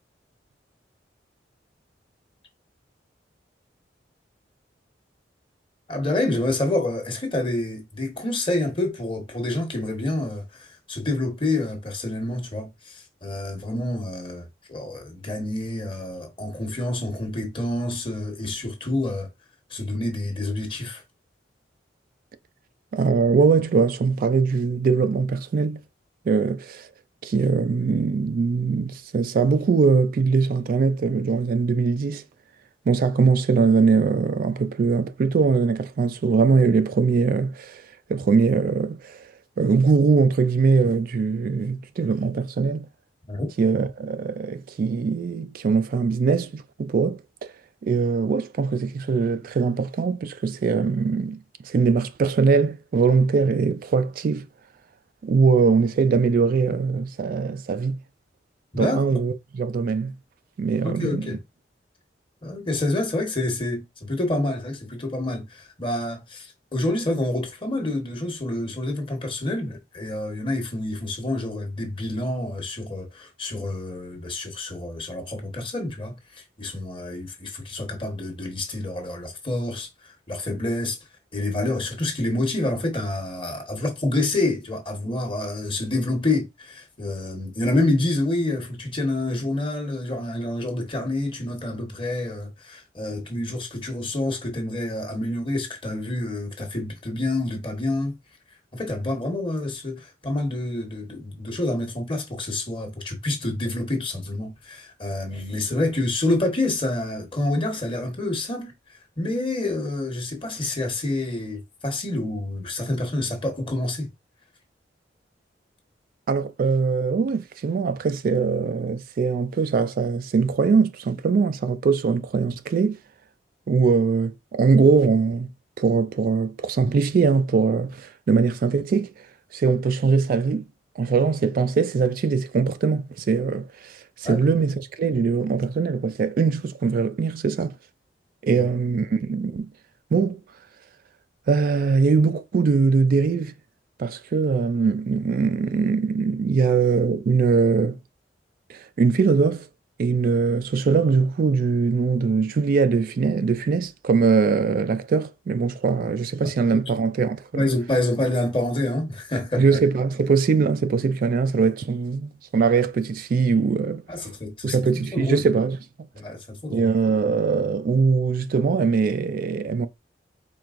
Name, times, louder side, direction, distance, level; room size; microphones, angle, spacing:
voice 1, 5.9-19.3 19.7-21.0 43.3-43.5 58.7-59.0 60.8-61.4 62.4-81.0 81.3-98.2 98.7-114.1 134.2-134.4 138.5-138.6 157.5-159.7 164.1-165.4 166.1-166.9, left 2 dB, 30° left, 1.1 m, -28 dB
voice 2, 22.9-25.8 26.3-26.9 27.2-32.2 32.9-37.8 38.1-39.3 39.6-42.9 43.6-47.2 47.8-54.5 55.2-58.0 58.7-60.2 60.6-61.4 116.3-123.0 123.7-125.5 125.8-129.1 129.5-130.6 131.0-137.8 138.4-139.7 140.1-140.4 141.5-143.5 144.0-148.0 148.7-149.7 150.0-157.7 159.6-164.3 164.6-165.8 166.7-169.9, right 5 dB, 50° right, 0.3 m, -21 dB
4.5 x 3.3 x 2.5 m
head